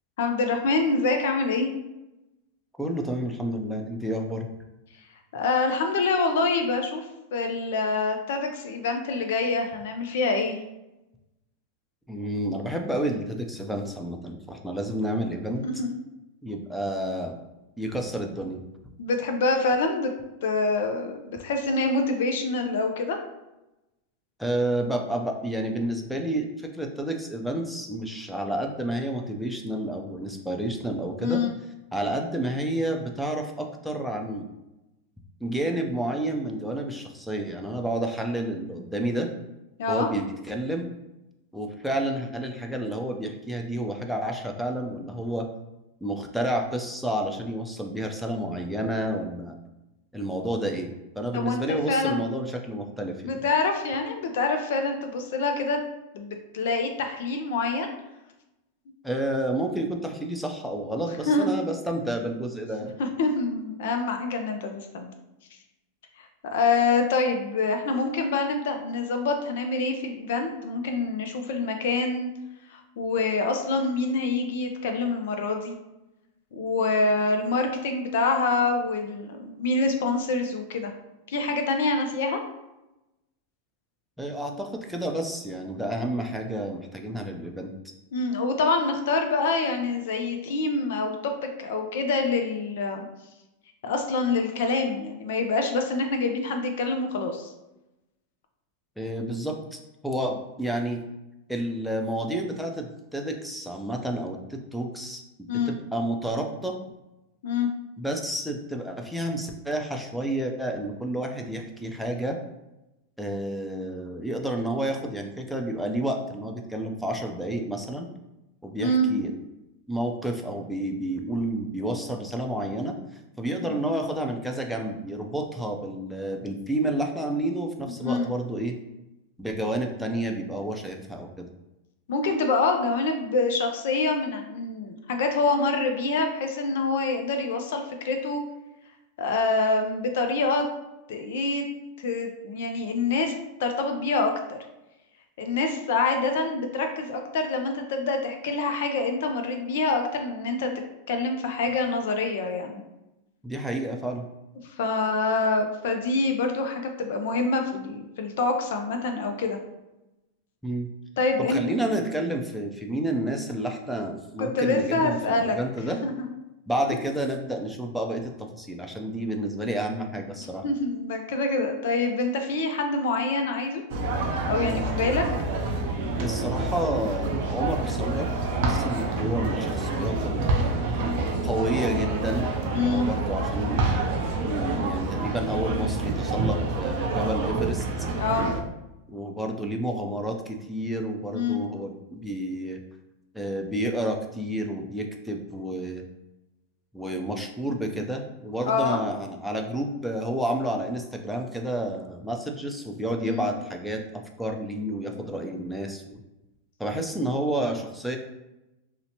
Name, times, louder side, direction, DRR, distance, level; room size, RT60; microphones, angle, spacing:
voice 1, 0.2-1.7 5.3-10.6 15.6-15.9 19.0-20.1 20.4-23.2 31.2-31.5 39.8-40.1 51.3-52.2 53.2-55.8 56.1-57.9 61.3-61.5 63.0-65.1 66.5-72.3 72.7-75.7 76.5-80.9 81.3-82.4 88.1-93.1 93.8-97.5 105.5-105.8 107.4-107.7 118.8-119.1 123.6-123.8 128.0-128.3 132.1-138.4 139.2-140.6 141.1-141.6 142.0-143.3 143.6-144.6 145.4-150.7 151.1-152.8 154.8-159.6 161.2-161.6 164.4-165.6 166.0-166.3 170.4-173.8 174.5-175.2 182.7-183.1 188.1-188.5 191.3-191.6 198.7-199.0 203.2-203.5, left 3 dB, 75° left, 5 dB, 0.4 m, -26 dB
voice 2, 2.8-4.5 12.1-15.6 16.4-17.4 17.8-18.6 24.4-31.4 31.9-34.4 35.4-39.3 39.9-40.9 41.5-45.5 46.0-49.5 50.1-50.9 51.2-53.4 59.0-62.9 84.2-87.7 99.0-101.0 101.5-105.2 105.5-106.8 108.0-112.4 113.2-118.1 118.6-119.3 119.9-122.9 123.4-128.8 129.4-131.5 153.4-154.3 160.6-160.9 161.5-166.0 166.7-170.6 176.2-180.9 181.4-183.9 184.5-188.1 189.1-192.8 193.3-196.0 196.9-204.0 204.4-206.2 206.8-208.2, right 1 dB, ahead, 2 dB, 0.4 m, -30 dB
sound 1, 173.9-188.6, right 2 dB, 65° right, 0.4 m, -27 dB
2.7 x 2.1 x 2.8 m, 0.95 s
hypercardioid pair, 115°, 0 cm